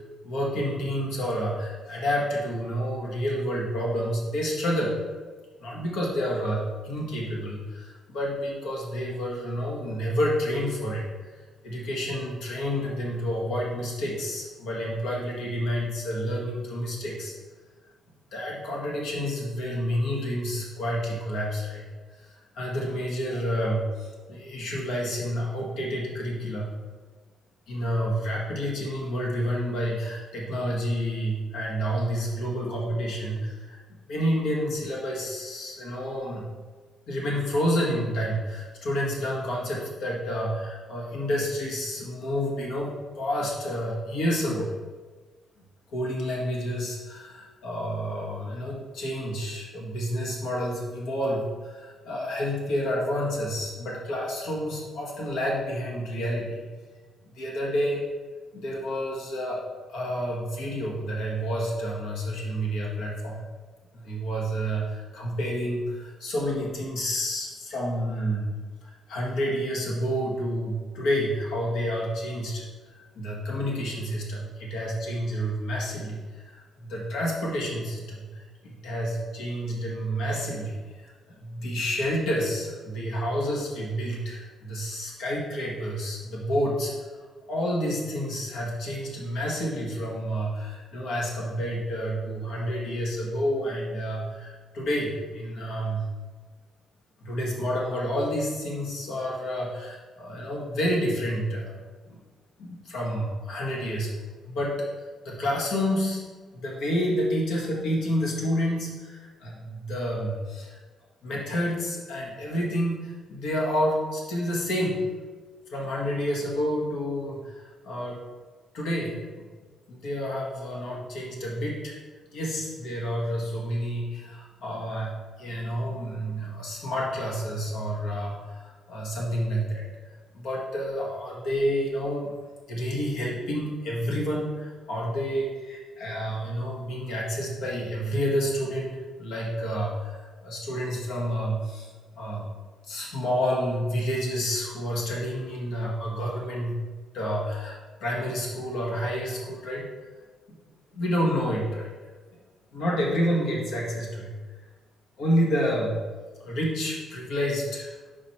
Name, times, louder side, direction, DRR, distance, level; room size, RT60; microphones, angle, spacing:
voice 1, 0.2-4.9 5.6-11.0 11.6-17.3 18.3-21.9 22.2-22.3 22.5-26.7 27.7-36.5 37.1-44.7 45.9-56.6 57.3-58.0 58.5-59.6 59.9-63.4 63.9-72.6 73.1-86.9 87.5-96.0 97.2-101.8 102.1-102.2 102.6-106.2 106.5-110.8 111.2-115.0 115.7-118.2 118.7-119.5 119.9-122.0 122.3-129.8 130.3-132.3 132.7-138.9 139.2-141.9 142.2-142.5 142.9-146.8 147.1-149.9 150.5-150.6 150.9-151.9 152.7-154.4 155.2-156.0 156.4-157.9, equal, 80° left, -3 dB, 1.6 m, -29 dB
5.2 x 5.0 x 4.4 m, 1.4 s
cardioid pair, 90°, 0 cm